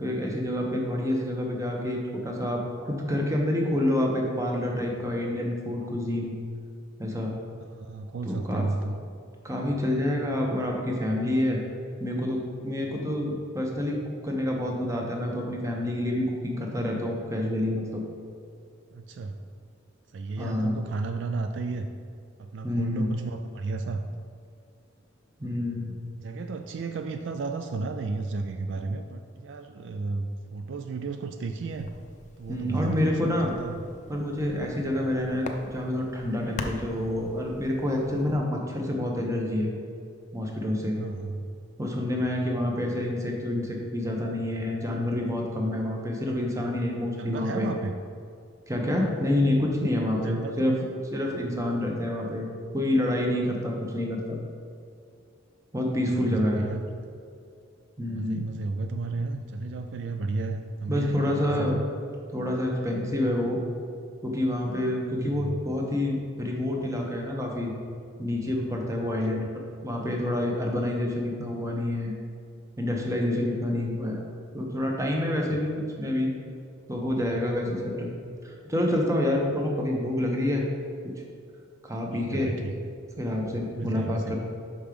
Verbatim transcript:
तो एक ऐसी जगह पे, बढ़िया सी जगह पे जाके एक छोटा-सा आप खुद घर के अंदर ही खोल लो आप एक पार्लर टाइप का इंडियन फूड कुज़ीन ऐसा। हाँ, खोल तो सकते का हैं ऐसा। काफ़ी चल जाएगा आप और आपकी फैमिली है। मेरे को तो मेरे को तो पर्सनली कुक करने का बहुत मज़ा आता है। मैं तो अपनी फैमिली के लिए भी कुकिंग करता रहता हूँ कैजुअली मतलब। अच्छा, सही है यार, तब तो हाँ। खाना बनाना आता ही है। अपना खोल लो कुछ हुँ, वहाँ पे बढ़िया सा। हुँ। जगह तो अच्छी है, कभी इतना ज़्यादा सुना नहीं है उस जगह के बारे में, बट यार फोटोज़ वीडियोज़ कुछ देखी है तो वो हुँ, और दुनिया मेरे को ना, सुंदर लगता है। और मुझे ऐसी जगह में रहना है जहाँ पे थोड़ा ठंडा टेम्परेचर हो, और मेरे को एक्चुअल में ना मच्छर से बहुत एलर्जी है, मॉस्किटो से। हाँ हाँ। और सुनने में आया कि वहाँ पे ऐसे इंसेक्ट विंसेक्ट भी ज़्यादा नहीं है, जानवर भी बहुत कम है वहाँ पे, सिर्फ़ इंसान ही है मोस्टली जंगल वहाँ है पे। वहाँ पे? क्या-क्या? नहीं, नहीं कुछ नहीं है वहाँ पे, जंगल? सिर्फ़ सिर्फ़ इंसान रहते हैं वहाँ पे, कोई लड़ाई नहीं करता, कुछ नहीं करता, बहुत पीसफुल फिर तो जगह है। बढ़िया, फिर तो मज़े ही हुँ, मज़े हो गए तुम्हारे यहाँ, चले जाओ फिर यार, बढ़िया है, हम भी बस चलेंगे थोड़ा-सा तुम्हारे साथ। थोड़ा-सा एक्सपेंसिव है वो, क्योंकि वहाँ पे क्योंकि वो बहुत ही रिमोट इलाका है ना काफ़ी, नीचे में पड़ता है वो आइलैंड पर। वहाँ पे थोड़ा अर्बनाइज़ेशन इतना हुआ नहीं है, इंडस्ट्रियलाइज़ेशन इतना नहीं हुआ है, तो थोड़ा टाइम है वैसे भी उसमें भी, तो हो जाएगा वैसे सेटल। चलो चलता हूँ यार, मेरे को ना काफ़ी भूख लग रही है, कुछ खा पी ठीक है के भाई, ठीक है। फिर आपसे फिर चलेंगे मुलाकात सही। कर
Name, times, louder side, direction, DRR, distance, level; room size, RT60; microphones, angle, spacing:
voice 1, 0.0-6.3 7.0-7.3 8.3-8.7 9.4-11.6 12.0-18.0 20.4-20.8 22.6-23.1 25.4-25.9 32.5-33.6 34.1-39.7 40.3-41.0 41.8-47.7 48.7-50.8 51.1-52.5 52.7-54.4 55.7-56.6 58.0-58.4 60.9-61.8 62.3-63.6 64.2-67.7 68.2-72.1 72.8-74.2 74.5-76.3 76.9-78.1 78.4-80.6 81.8-82.5 83.2-84.4, left 1 dB, 15° right, 0 dB, 0.9 m, -28 dB
voice 2, 7.6-9.0 18.9-19.4 20.1-21.9 22.4-24.0 26.2-31.9 32.4-33.8 41.0-41.4 47.2-48.0 50.2-50.9 56.2-57.2 58.1-61.9 65.1-65.6 82.1-82.7 83.8-84.4, right 3 dB, 60° right, 6 dB, 0.3 m, -33 dB
sound 1, 31.7-38.4, left 2 dB, 35° left, 0.5 m, -43 dB
5.8 x 5.4 x 5.0 m, 2.4 s
head